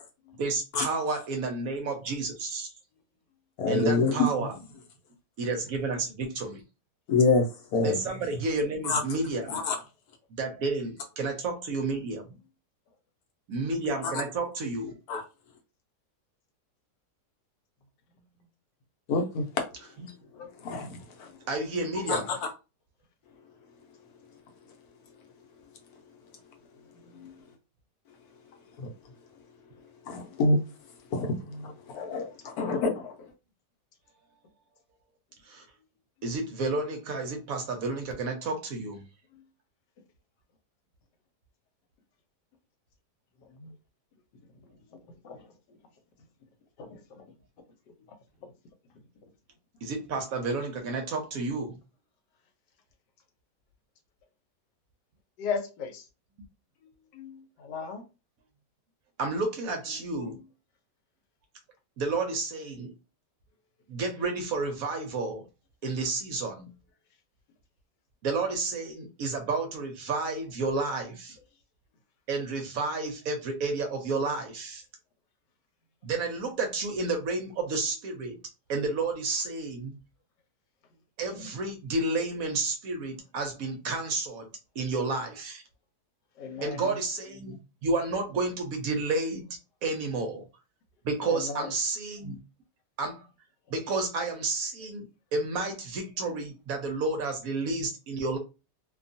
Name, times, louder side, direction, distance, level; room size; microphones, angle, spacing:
voice 1, 0.3-2.7 3.7-4.6 5.4-6.6 7.8-9.7 10.3-12.3 13.5-15.0 20.0-20.1 21.5-22.4 31.3-31.4 35.5-35.6 36.2-39.0 49.8-51.8 59.2-60.4 62.0-62.9 63.9-65.5 65.8-66.7 68.2-71.4 72.3-74.8 76.0-78.4 78.7-79.9 81.2-84.5 84.8-85.6 86.6-89.5 89.8-90.4 91.0-92.4 93.0-93.3 93.7-95.0 95.3-98.4, right 3 dB, 65° right, 0.9 m, -31 dB
voice 2, 3.6-4.3 7.1-7.4 7.7-8.0 8.9-9.0 9.5-9.7 14.0-14.1 15.1-15.2 19.1-19.4 20.6-20.9 22.1-22.2 28.8-28.9 30.1-30.6 31.1-33.1, left 3 dB, 70° left, 1.2 m, -26 dB
voice 3, 46.8-47.2 48.4-48.5 55.4-56.0 57.1-58.0 60.2-60.3 81.3-81.5 86.4-86.9 91.2-91.7, left 5 dB, 85° left, 1.4 m, -37 dB
2.8 x 2.3 x 2.6 m
omnidirectional pair, 1.8 m